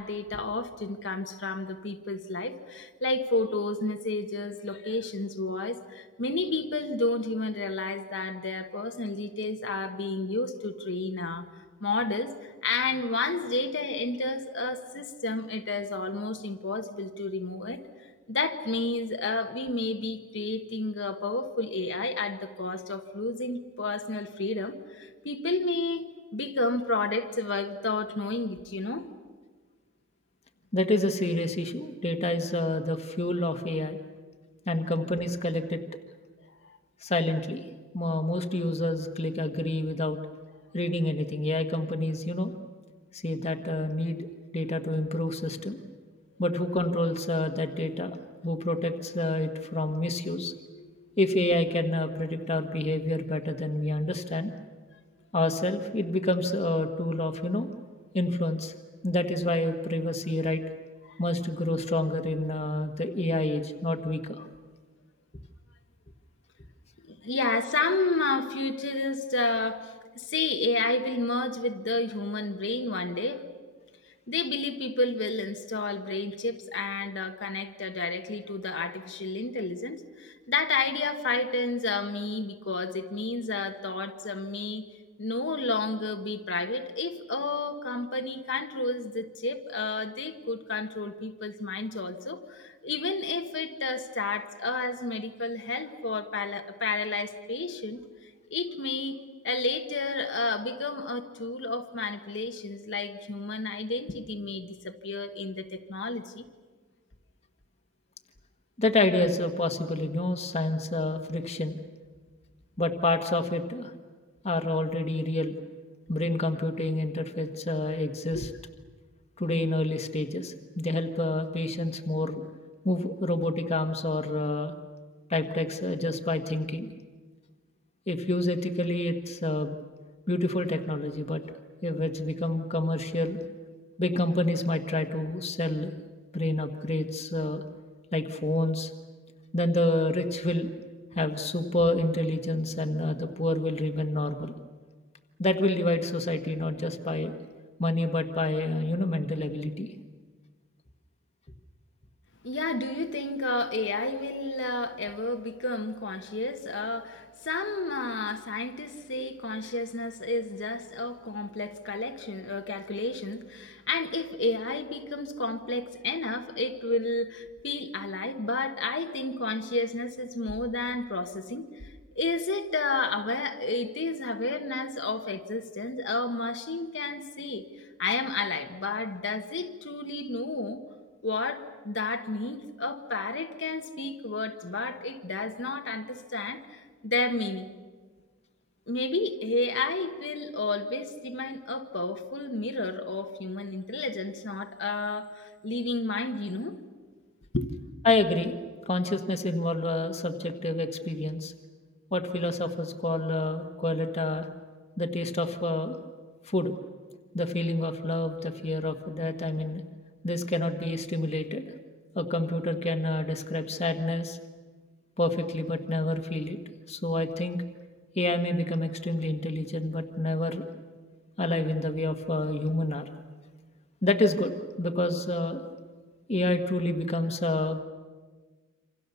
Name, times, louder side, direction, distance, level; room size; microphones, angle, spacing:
voice 1, 0.0-11.4 11.8-17.8 18.3-26.1 26.3-29.1 50.7-51.1 67.0-73.4 74.3-84.9 85.2-98.0 98.5-106.4 118.3-118.5 152.4-171.9 172.1-180.8 181.2-187.7 188.9-196.8 197.5-197.7, left 3 dB, 70° left, 1.4 m, -31 dB
voice 2, 30.7-34.0 34.7-35.8 37.0-37.6 37.9-40.2 40.7-42.5 43.1-44.2 44.5-45.8 46.4-48.2 48.4-50.5 51.2-54.5 55.3-57.7 58.1-58.7 59.0-60.6 61.2-64.5 108.8-111.7 112.8-113.9 114.4-115.5 116.1-118.5 119.4-122.4 122.8-124.7 125.3-126.9 128.1-129.7 130.3-131.4 131.8-133.4 134.0-135.9 136.3-137.6 138.1-138.9 139.5-140.7 141.1-144.5 145.4-147.3 147.8-149.9 198.0-198.5 198.9-201.5 202.1-204.5 205.0-206.0 206.5-206.7 207.3-209.8 210.2-211.6 212.1-214.4 215.2-216.6 216.9-217.6 218.2-220.7 221.4-223.1 224.0-225.6 226.3-227.8, left 1 dB, 35° left, 1.4 m, -28 dB
27.5 x 26.0 x 7.0 m
head